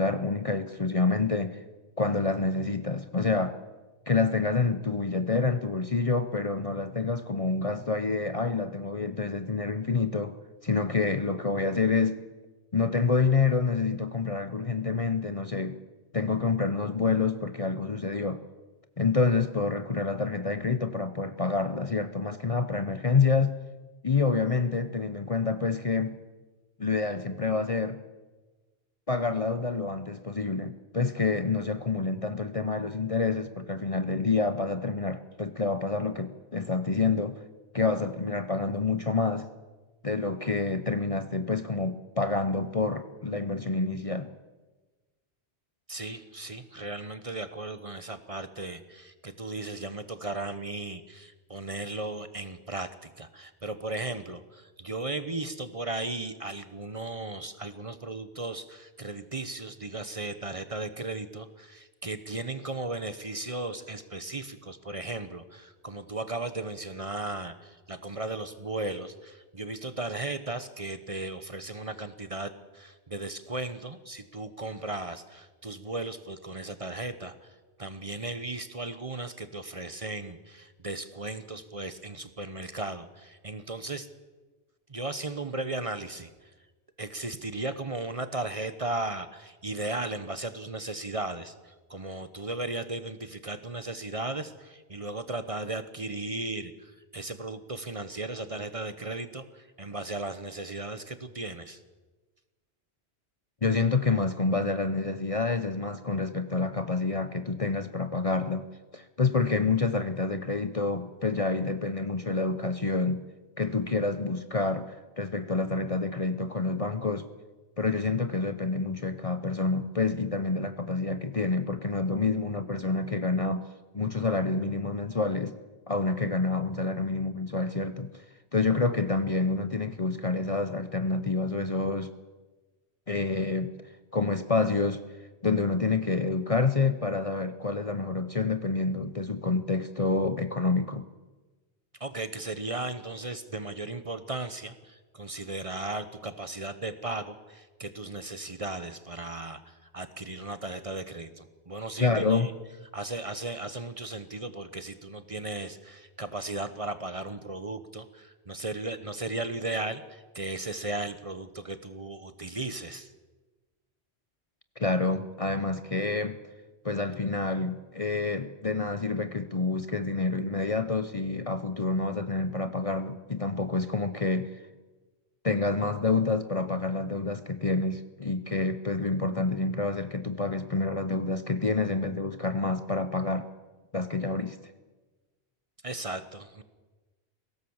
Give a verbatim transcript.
usar única y exclusivamente cuando las necesitas. O sea, que las tengas en tu billetera, en tu bolsillo, pero no las tengas como un gasto ahí de, ay, la tengo bien, entonces es dinero infinito, sino que lo que voy a hacer es, no tengo dinero, necesito comprar algo urgentemente, no sé, tengo que comprar unos vuelos porque algo sucedió. Entonces puedo recurrir a la tarjeta de crédito para poder pagarla, ¿cierto? Más que nada para emergencias y obviamente teniendo en cuenta pues que lo ideal siempre va a ser pagar la deuda lo antes posible, pues que no se acumulen tanto el tema de los intereses, porque al final del día vas a terminar, pues te va a pasar lo que estás diciendo, que vas a terminar pagando mucho más de lo que terminaste pues como pagando por la inversión inicial. Sí, sí, realmente de acuerdo con esa parte que tú dices, ya me tocará a mí ponerlo en práctica. Pero por ejemplo, yo he visto por ahí algunos, algunos productos crediticios, dígase tarjeta de crédito, que tienen como beneficios específicos. Por ejemplo, como tú acabas de mencionar, la compra de los vuelos. Yo he visto tarjetas que te ofrecen una cantidad de descuento si tú compras tus vuelos pues con esa tarjeta. También he visto algunas que te ofrecen descuentos pues en supermercado. Entonces, yo haciendo un breve análisis, existiría como una tarjeta ideal en base a tus necesidades, como tú deberías de identificar tus necesidades y luego tratar de adquirir ese producto financiero, esa tarjeta de crédito en base a las necesidades que tú tienes. Yo siento que más con base a las necesidades es más con respecto a la capacidad que tú tengas para pagarlo. Pues porque hay muchas tarjetas de crédito, pues ya ahí depende mucho de la educación que tú quieras buscar respecto a las tarjetas de crédito con los bancos. Pero yo siento que eso depende mucho de cada persona, pues y también de la capacidad que tiene, porque no es lo mismo una persona que gana muchos salarios mínimos mensuales a una que gana un salario mínimo mensual, ¿cierto? Entonces yo creo que también uno tiene que buscar esas alternativas o esos eh, como espacios donde uno tiene que educarse para saber cuál es la mejor opción dependiendo de su contexto económico. Ok, que sería entonces de mayor importancia considerar tu capacidad de pago que tus necesidades para adquirir una tarjeta de crédito. Bueno, sí, tiene, Claro, hace, hace, hace mucho sentido porque si tú no tienes capacidad para pagar un producto, no sería, no sería lo ideal que ese sea el producto que tú utilices. claro. Además que, pues al final, eh, de nada sirve que tú busques dinero inmediato si a futuro no vas a tener para pagarlo. Y tampoco es como que tengas más deudas para pagar las deudas que tienes y que pues lo importante siempre va a ser que tú pagues primero las deudas que tienes en vez de buscar más para pagar las que ya abriste. Exacto.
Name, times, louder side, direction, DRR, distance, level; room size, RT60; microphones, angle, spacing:
voice 1, 0.0-1.6 2.0-3.6 4.1-10.4 10.6-12.2 12.7-15.8 16.1-18.4 19.0-23.6 24.0-26.2 26.8-28.0 29.1-37.4 37.7-39.5 40.0-44.3 103.6-108.7 108.9-113.2 113.6-117.3 117.8-123.7 123.9-125.5 125.9-128.1 128.5-132.1 133.1-133.7 134.1-135.0 135.4-141.1 152.0-152.5 164.8-166.4 166.8-174.5 175.4-183.5 183.9-184.6, left 4 dB, 35° left, 11 dB, 0.8 m, -28 dB
voice 2, 45.9-84.1 84.9-86.5 87.0-101.8 142.0-152.5 152.9-163.1 185.8-186.6, right 2 dB, 35° right, 11 dB, 1.0 m, -36 dB
22.0 x 18.0 x 7.3 m, 1.2 s
omnidirectional pair, 1.1 m